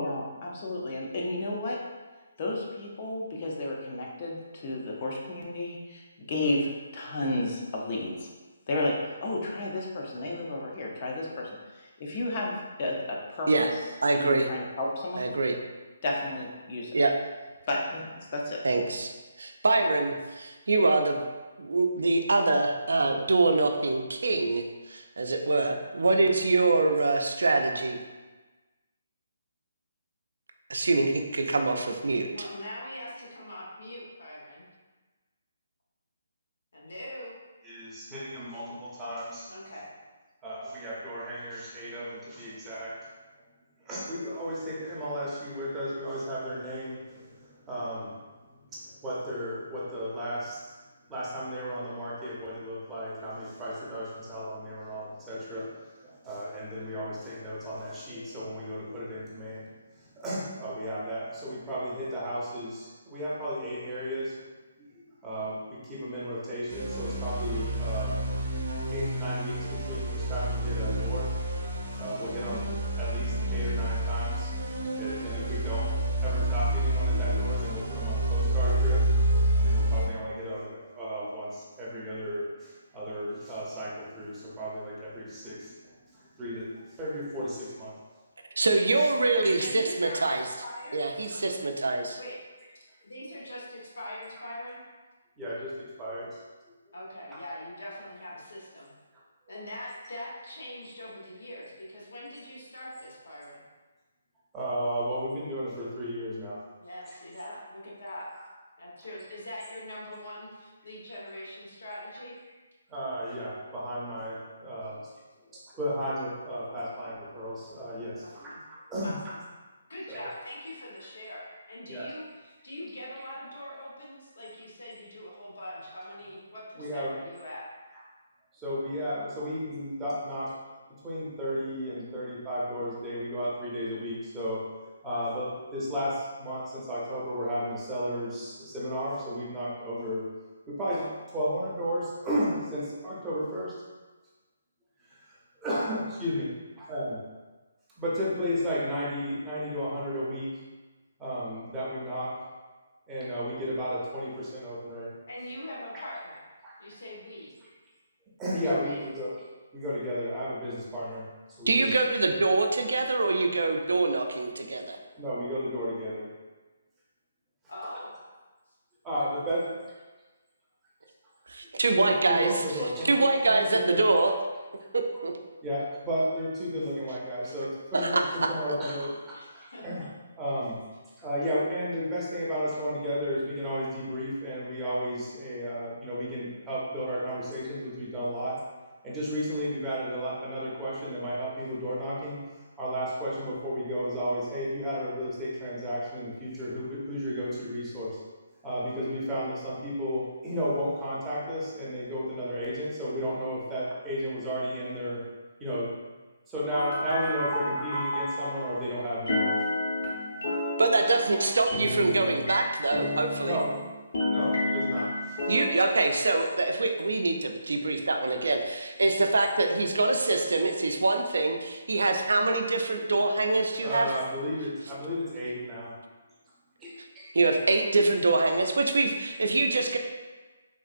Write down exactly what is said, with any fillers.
No, absolutely. And, and you know what? Those people, because they were connected to the horse community, gave tons of leads. They were like, oh, try this person. They live over here. Try this person. If you have a, a purpose, yes, I agree. Trying to help someone, I agree. Definitely use it. Yeah. But that's it. Thanks. Byron, you are the the other uh, door knocking king, as it were. What is your uh, strategy? Assuming he could come off of mute. Well, now he has to come off mute, Byron. Hello. Is hitting him multiple times. Okay. Uh, we have door hangers, eight of them to be exact. We always take the M L S U with us. We always have their name, um, what their what the last last time they were on the market, what it looked like, how many price reductions, how long they were on, et cetera. Uh, and then we always take notes on that sheet. So when we go to put it in command, uh, we have that. So we probably hit the houses. We have probably eight areas. Uh, we keep them in rotation, so it's probably uh, eight to nine weeks between each time we hit a door. Uh, we'll hit them at least eight or nine times, and, and if we don't ever knock anyone at that door, then we'll put them on a postcard drip, and then we'll probably only hit them uh, once every other other uh, cycle through, so probably like every six, three to every four to six months. So you're really systematized. Yeah, he's systematized. Wait, these are just expired, Byron? Yeah, just expired. Okay, yeah, you definitely have a system. And that, that changed over the years, because when did you start this, Byron? Uh, well, we've been doing it for three years now. Yeah, see that? Look at that. That's yours. Is that your number one lead generation strategy? Uh, yeah, behind my, uh, behind the uh, past client referrals, uh, yes. Good job. Thank you for the share. And do yeah. you do you get a lot of door opens? Like you said, you do a whole bunch. How many? What percent have, are you at? So we have. So we knock between thirty and thirty-five doors a day. We go out three days a week. So, uh, but this last month since October, we're having a sellers seminar. So we've knocked over. We probably twelve hundred doors since October first. Excuse me. Um, But typically it's like ninety, ninety to one hundred a week um, that we knock, and uh, we get about a twenty percent open rate. And you have a partner. You say we. Yeah, we, we, go, we go together. I have a business partner. So do you go to the door together, or you go door knocking together? No, we go to the door together. Oh. Uh, the best. Two white guys. Two white guys at the door. Yeah, but they're two good-looking white guys, so it's um, uh, yeah, and the best thing about us going together is we can always debrief, and we always, uh, you know, we can help build our conversations, which we've done a lot. And just recently, we've added a lot, another question that might help people door knocking. Our last question before we go is always, hey, if you had a real estate transaction in the future, who, who's your go-to resource? Uh, because we found that some people, you know, won't contact us, and they go with another agent, so we don't know if that agent was already in their, you know, so now now we know if they're competing against someone or if they don't have anyone. But that doesn't stop you from going back, though, hopefully. No, no, it does not. You, okay, so if we, we need to debrief that one again. It's the fact that he's got a system, it's his one thing. He has how many different door hangers do you have? Uh, I believe it's, I believe it's eight now. You have eight different door hangers, which we've, if you just get,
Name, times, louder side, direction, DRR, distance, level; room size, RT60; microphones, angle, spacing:
voice 1, 0.0-1.8 2.4-8.3 8.7-12.5 12.8-13.7 14.1-15.2 16.0-17.0 17.7-18.6, left 1 dB, 35° left, -2 dB, 0.6 m, -32 dB
voice 2, 14.0-14.5 15.2-15.6 16.9-17.2 18.6-19.1 19.4-21.2 21.6-28.0 30.7-32.3 88.6-90.5 90.9-92.2 161.7-165.0 171.5-172.5 173.0-174.3 174.9-175.3 177.9-178.5 210.8-213.6 215.5-224.1 227.3-230.0, right 3 dB, 85° right, 4 dB, 0.4 m, -25 dB
voice 3, 32.3-34.7 36.7-37.3 39.5-39.8 89.6-91.3 92.2-92.4 92.7-94.8 96.9-98.9 99.5-103.6 106.8-108.3 108.8-112.3 118.2-118.6 119.0-119.4 119.9-121.4 121.7-127.6 145.6-146.0 155.3-156.4 156.8-157.5 158.5-159.0 167.7-168.1 179.3-179.8 211.3-211.5, left 1 dB, 75° left, -5 dB, 1.2 m, -42 dB
voice 4, 37.6-39.5 40.4-43.1 43.9-48.2 48.7-50.8 51.1-59.7 60.0-64.4 64.9-68.3 68.9-71.4 71.9-72.7 73.0-75.9 76.2-79.1 79.5-88.0 89.0-89.1 91.3-91.4 95.4-96.7 104.5-106.6 112.9-115.1 115.5-119.3 120.1-120.3 121.9-122.1 126.8-127.2 128.5-130.5 131.0-140.2 140.7-143.8 145.1-145.2 145.6-146.5 146.8-147.2 148.0-150.5 151.2-152.4 153.1-155.1 156.6-156.7 158.4-159.4 159.7-161.3 161.6-162.1 165.2-166.3 169.0-169.8 171.9-174.1 175.6-180.1 180.4-180.8 181.2-188.6 189.0-192.4 192.8-198.2 198.6-205.3 205.6-205.9 206.5-209.7 211.0-211.1 213.4-213.8 214.3-215.4 215.7-216.1 223.8-225.9 226.8-227.3, equal, 10° right, -8 dB, 0.6 m, -33 dB
sound 1, 66.7-80.1, right 1 dB, 45° right, 0.7 m, -28 dB
sound 2, 206.7-208.8 209.3-213.8 214.1-215.7, left 1 dB, 55° left, 0.9 m, -30 dB
3.6 x 2.5 x 2.5 m, 1.3 s
hypercardioid pair, 165°, 0 cm